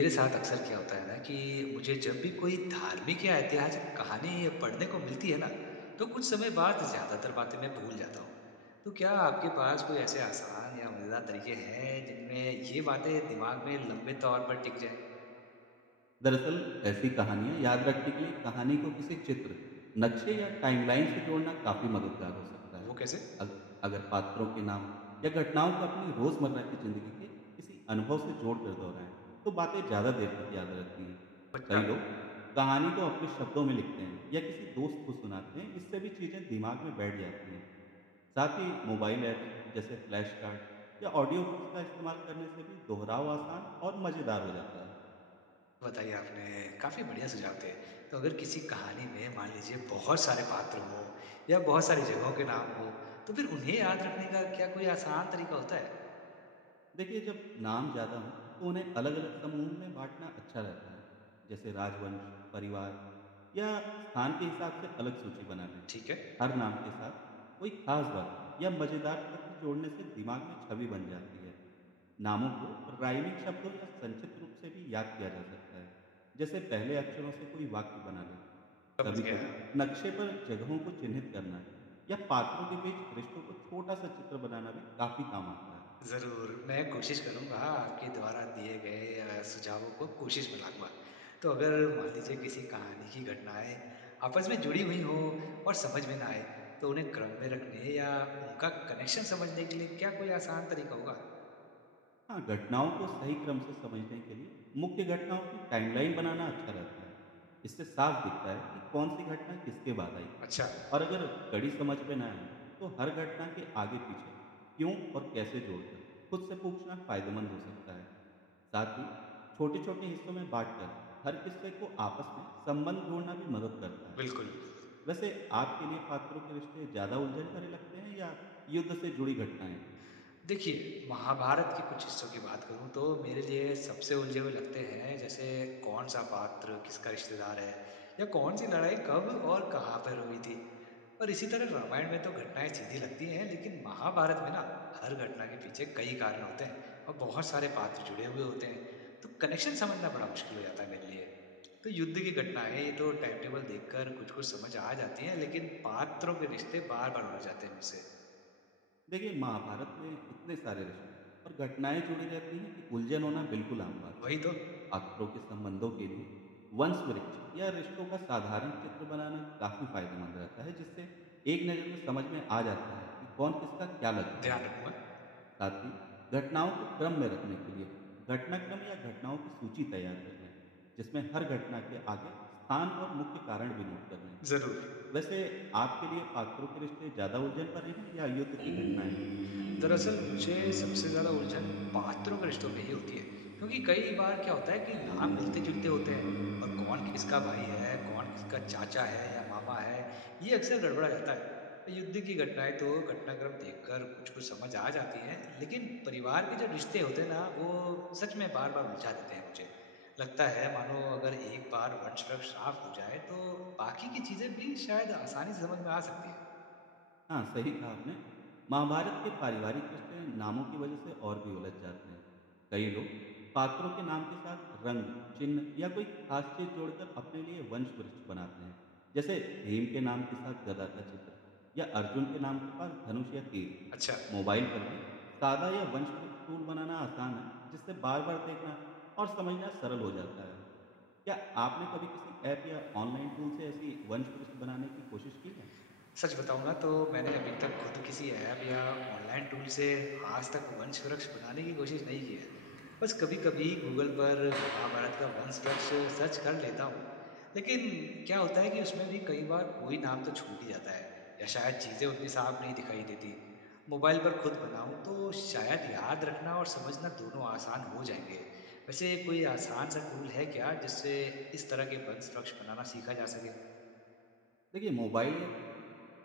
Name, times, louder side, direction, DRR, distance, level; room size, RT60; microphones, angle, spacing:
voice 1, 0.0-8.3 8.9-15.0 22.8-23.2 31.7-31.8 45.8-55.9 65.9-66.2 79.0-79.5 86.0-96.4 96.8-101.2 110.5-110.8 124.1-124.7 130.0-140.6 141.2-144.7 144.9-146.7 147.1-149.1 149.4-151.3 151.8-158.0 164.2-164.6 174.4-174.9 184.4-184.9 189.4-196.2 196.6-201.4 201.9-204.1 204.4-209.7 210.2-216.4 234.0-234.3 245.7-245.8 246.2-252.5 253.0-257.0 257.3-261.1 261.4-263.3 263.9-273.5, left 4 dB, 85° left, 6 dB, 0.6 m, -35 dB
voice 2, 16.2-19.5 19.9-22.5 22.7-22.9 23.4-23.5 23.8-24.9 25.2-27.3 27.7-29.1 29.4-31.2 31.7-32.0 32.6-34.9 35.2-37.6 38.4-39.4 39.7-40.6 41.0-44.9 56.9-58.3 58.6-61.0 61.5-62.2 62.5-62.9 63.5-63.8 64.1-64.7 65.0-65.8 66.4-67.1 67.6-68.2 68.6-69.2 69.6-71.5 72.2-75.4 75.7-75.9 76.3-78.4 79.0-79.5 79.7-81.6 82.1-83.4 83.7-85.8 102.3-105.4 105.7-107.1 107.6-108.7 108.9-110.3 110.9-112.5 112.8-114.0 114.8-115.8 116.3-117.6 117.9-118.0 118.7-119.1 119.6-120.9 121.2-124.2 125.1-128.4 128.7-129.8 159.1-160.2 160.4-160.9 161.4-164.1 164.9-166.3 166.7-167.2 167.5-168.7 169.0-171.1 171.4-173.1 173.4-174.6 175.6-175.9 176.3-176.7 177.0-177.9 178.3-180.5 181.0-182.3 182.7-184.4 185.1-189.2 217.3-218.2 218.7-222.2 222.7-223.1 223.5-228.7 229.1-230.9 231.7-233.7 234.3-235.0 235.4-237.5 237.9-238.8 239.2-240.6 241.3-242.1 242.4-245.6 274.7-275.5, right 1 dB, 20° right, 4 dB, 0.3 m, -37 dB
sound 1, 188.6-199.8, right 2 dB, 65° right, 1.4 m, -40 dB
sound 2, 242.8-255.9, right 1 dB, 50° right, 1.4 m, -48 dB
14.0 x 4.8 x 6.7 m, 2.9 s
head